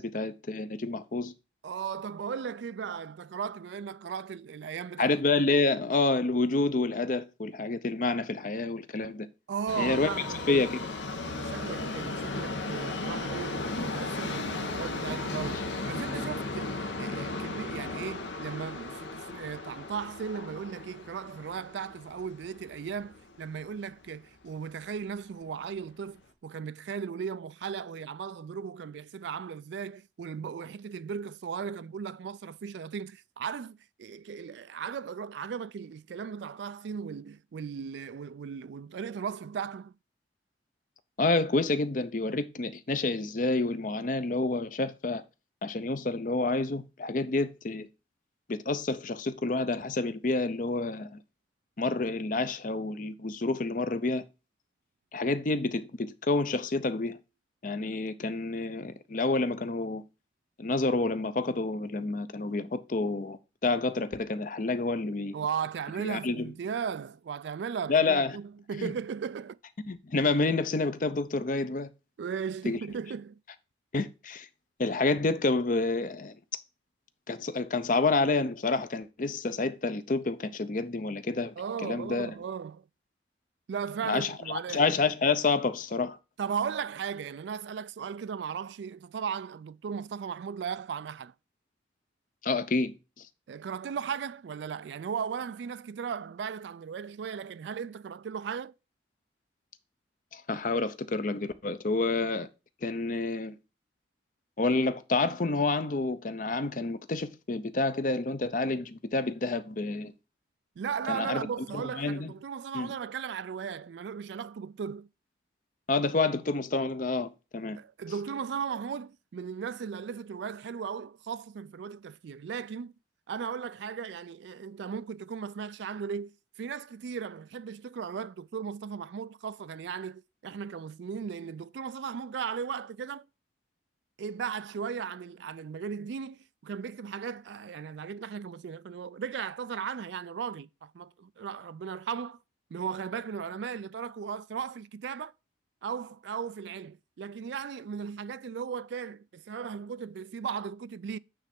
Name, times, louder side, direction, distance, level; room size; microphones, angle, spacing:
voice 1, 0.0-1.3 5.0-9.3 9.8-10.1 10.4-10.8 41.2-45.2 45.6-47.9 48.5-51.2 51.8-54.3 55.1-57.2 57.6-60.0 60.6-65.3 66.0-66.5 67.9-68.3 68.8-68.9 69.9-71.9 72.6-72.8 73.9-74.5 74.8-76.3 77.3-81.5 81.8-82.3 84.0-86.2 92.4-92.9 100.3-102.5 102.8-103.5 104.6-110.1 111.1-111.5 111.7-112.3 112.7-112.9 115.9-117.8, left 3 dB, 45° left, 0.6 m, -28 dB
voice 2, 1.6-5.2 9.5-10.8 11.2-39.9 65.3-69.6 72.2-73.4 81.6-82.9 83.7-84.9 86.4-91.3 93.5-98.7 110.8-115.1 117.8-122.9 123.3-126.3 126.6-133.3 134.2-142.4 142.7-145.3 145.8-151.2, right 6 dB, 70° right, 0.3 m, -36 dB
Subway metro underground, 9.7-23.8 24.1-24.2 25.0-25.1 25.4-25.5 26.1-26.2, left 2 dB, 80° left, 1.0 m, -36 dB
8.7 x 3.3 x 5.8 m
head